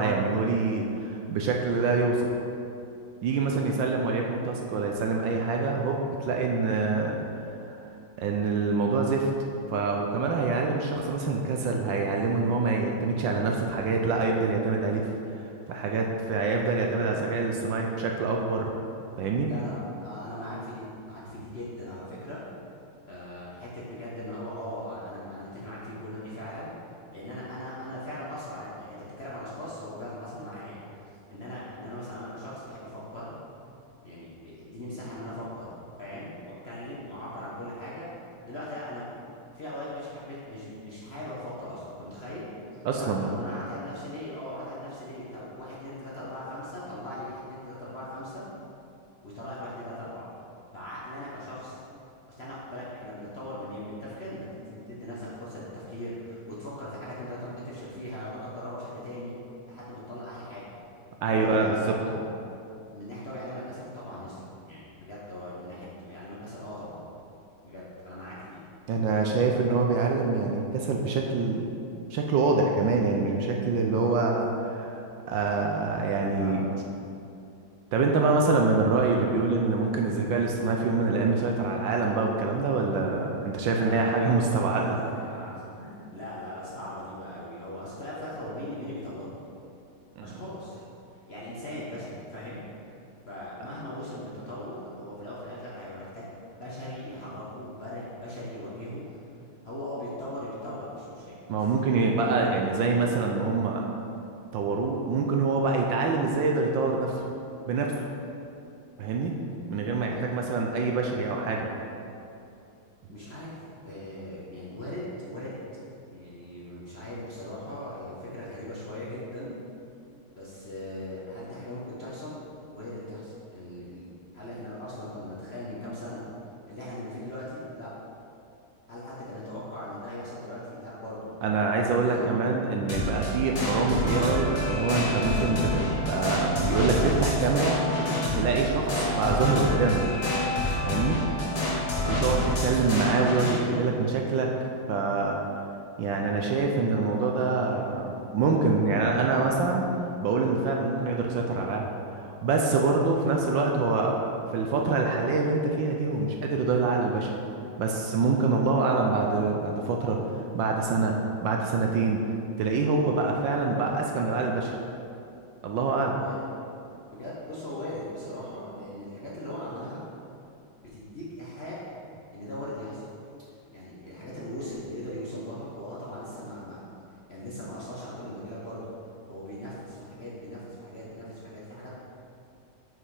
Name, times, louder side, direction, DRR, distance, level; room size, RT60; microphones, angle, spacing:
voice 1, 0.0-2.3 3.2-7.2 7.7-7.8 8.2-9.3 9.7-15.0 15.7-18.7 19.2-19.5 42.8-43.3 61.2-61.8 68.9-71.7 72.1-75.0 75.3-76.6 77.9-85.0 90.2-90.3 101.5-103.9 104.5-107.3 107.7-108.1 109.0-109.3 109.7-111.7 131.4-137.8 138.3-140.0 140.8-141.2 142.1-144.5 144.9-145.3 146.0-149.9 150.2-151.9 152.2-157.3 157.8-160.2 160.5-161.1 161.4-162.2 162.6-164.8 165.6-166.2, right 4 dB, 75° right, 1 dB, 1.2 m, -25 dB
voice 2, 19.4-22.4 23.1-26.7 27.1-33.3 34.0-38.1 38.4-39.1 39.5-48.4 49.2-50.3 50.7-51.8 52.4-59.3 59.7-60.7 61.3-62.2 62.9-67.0 67.6-68.6 76.4-76.6 79.0-79.3 83.6-89.4 90.2-90.8 91.3-92.6 93.3-99.2 99.6-101.3 101.8-102.0 110.0-110.2 113.1-113.5 113.8-115.6 116.1-119.6 120.4-122.4 122.7-126.2 126.7-127.9 128.9-131.3 131.9-132.3 142.0-142.3 166.1-166.4 167.1-170.0 170.9-171.8 172.3-173.0 173.7-176.8 177.3-178.9 179.3-182.0, left 1 dB, 40° left, -8 dB, 0.9 m, -39 dB
sound 1, 132.9-143.5, left 1 dB, 60° left, 2.2 m, -28 dB
5.8 x 5.5 x 4.8 m, 2.6 s
omnidirectional pair, 2.3 m